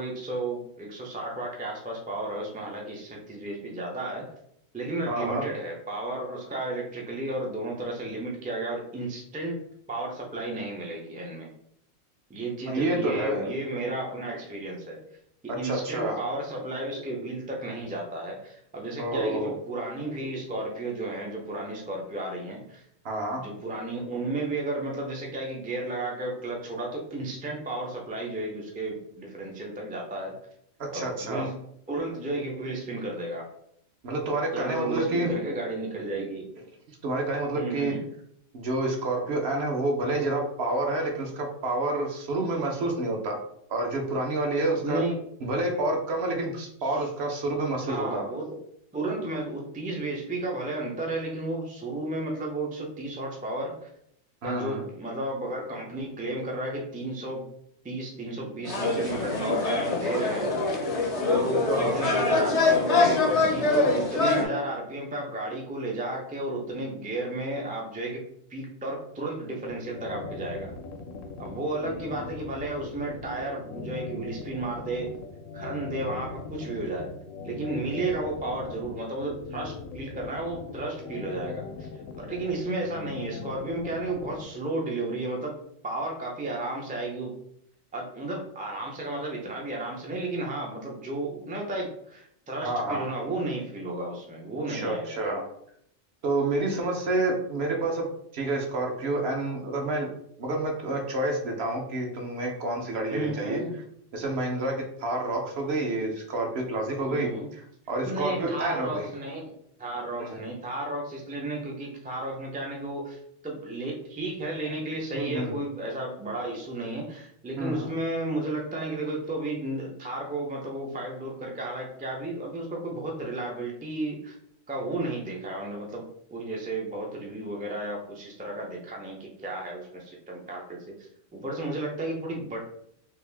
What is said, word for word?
एक सौ एक सौ साठ वाट के आसपास पावर है उसमें, हालांकि छत्तीस bhp ज्यादा है, लेकिन हाँ हाँ। लिमिटेड है पावर, और उसका इलेक्ट्रिकली और दोनों तरह से लिमिट किया गया, और इंस्टेंट पावर सप्लाई नहीं मिलेगी इनमें। ये चीज, ये तो ये है। ये मेरा अपना एक्सपीरियंस है कि अच्छा अच्छा। इंस्टेंट पावर सप्लाई उसके व्हील तक नहीं जाता है। अब जैसे क्या है कि जो ओ। पुरानी भी स्कॉर्पियो जो है, जो पुरानी स्कॉर्पियो आ रही हैं, हाँ। जो पुरानी, उनमें भी अगर मतलब जैसे क्या है कि गियर लगा के क्लच छोड़ा तो इंस्टेंट पावर सप्लाई जो है कि उसके डिफरेंशियल तक जाता है, अच्छा और अच्छा। व्हील तुरंत जो है कि व्हील स्पिन कर देगा, मतलब तुम्हारे या कहने का व्हील मतलब कि, स्पिन करके गाड़ी निकल जाएगी। तुम्हारे कहने मतलब हम्म हम्म। कि जो स्कॉर्पियो एन है वो भले ही जरा पावर है, लेकिन उसका पावर शुरू में महसूस नहीं होता। और जो पुरानी वाली है उसका नहीं, भले ही पावर कम है, लेकिन पावर उसका शुरू में महसूस हाँ होता। वो तुरंत में, वो तीस bhp का भले अंतर है, लेकिन वो शुरू में मतलब वो एक सौ तीस हॉर्स पावर का जो, हम्म। मतलब अगर कंपनी क्लेम कर रहा है कि तीन सौ तीस तीन सौ बीस नीचे में पावर आउटपुट दे रहे हैं, तो उतने हजार आरपीएम पे आप गाड़ी को ले जाके और उतने गियर में आप जो है कि पीक टॉर्क तुरंत डिफरेंशियल तक आपके जाएगा। अब वो अलग की बात है कि भले उसमें टायर जो है कि व्हील स्पिन मार दे, खन दे, वहां पर कुछ भी हो जाए, लेकिन मिलेगा वो पावर जरूर, मतलब वो थ्रस्ट फील कर रहा है वो थ्रस्ट फील हो जाएगा। और लेकिन इसमें ऐसा नहीं है, स्कॉर्पियो में क्या है, वो बहुत स्लो डिलीवरी है, मतलब पावर काफी आराम से आएगी। और मतलब आराम से का मतलब इतना भी आराम से नहीं, लेकिन हाँ मतलब जो नहीं होता है हाँ थ्रस्ट फील हाँ। होना, वो नहीं फील होगा उसमें, वो अच्छा नहीं है। अच्छा। तो मेरी समझ से, मेरे पास अब ठीक है स्कॉर्पियो एन, अगर मैं अगर मैं चॉइस देता हूँ कि तुम्हें कौन सी गाड़ी लेनी चाहिए, हम्म जैसे महिंद्रा की थार रॉक्स हो गई, स्कॉर्पियो क्लासिक हो गई, हम्म। और नहीं स्कॉर्पियो थार एन हो गई। रॉक्स नहीं, थार रॉक्स हम्म नहीं, थार रॉक्स इसलिए नहीं क्योंकि थार रॉक्स में क्या है ना कि वो तो ले ठीक है, लेने के लिए सही है, हम्म कोई ऐसा बड़ा इशू नहीं है, लेकिन हम्म। उसमें मुझे लगता है कि देखो, एक तो अभी थार को मतलब वो फाइव डोर करके आ रहा है, क्या अभी अभी उसका कोई बहुत रिलायबिलिटी का वो नहीं देखा है हमने, मतलब कोई जैसे बहुत रिव्यू वगैरह या कुछ इस तरह का देखा नहीं कि क्या है उसमें सिस्टम क्या कैसे। ऊपर से मुझे लगता है कि थोड़ी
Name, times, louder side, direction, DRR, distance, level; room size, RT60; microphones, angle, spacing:
voice 1, 0.0-4.3 4.7-9.6 9.9-11.5 12.3-15.0 15.4-22.8 23.3-30.3 30.9-31.5 31.9-33.5 34.5-36.5 37.5-38.0 44.8-45.1 46.8-47.1 47.8-48.5 48.9-53.9 54.4-57.5 57.8-60.5 61.3-68.2 68.5-70.7 71.4-75.1 75.5-77.1 77.4-81.9 82.2-85.6 85.8-87.4 87.9-95.2 103.1-103.7 107.1-107.5 108.0-109.5 109.8-124.4 124.7-132.6, right 2 dB, 15° right, -1 dB, 0.3 m, -33 dB
voice 2, 5.1-5.4 12.7-13.5 15.6-16.2 19.0-19.5 23.0-23.4 30.8-31.5 34.0-35.3 37.0-37.9 38.5-43.4 43.7-45.0 45.4-48.2 54.4-54.8 61.7-62.0 71.8-71.9 92.6-93.1 94.7-95.4 96.2-98.1 98.3-100.1 100.4-103.6 104.1-107.3 107.9-109.1 110.2-110.4 115.1-115.5 117.6-117.9, right 2 dB, 60° right, 1 dB, 0.9 m, -28 dB
sound 1, 58.6-64.4, left 3 dB, 40° left, 0.5 m, -24 dB
sound 2, 69.7-84.4, left 4 dB, 90° left, 1.0 m, -40 dB
3.4 x 2.5 x 3.3 m, 0.71 s
omnidirectional pair, 1.3 m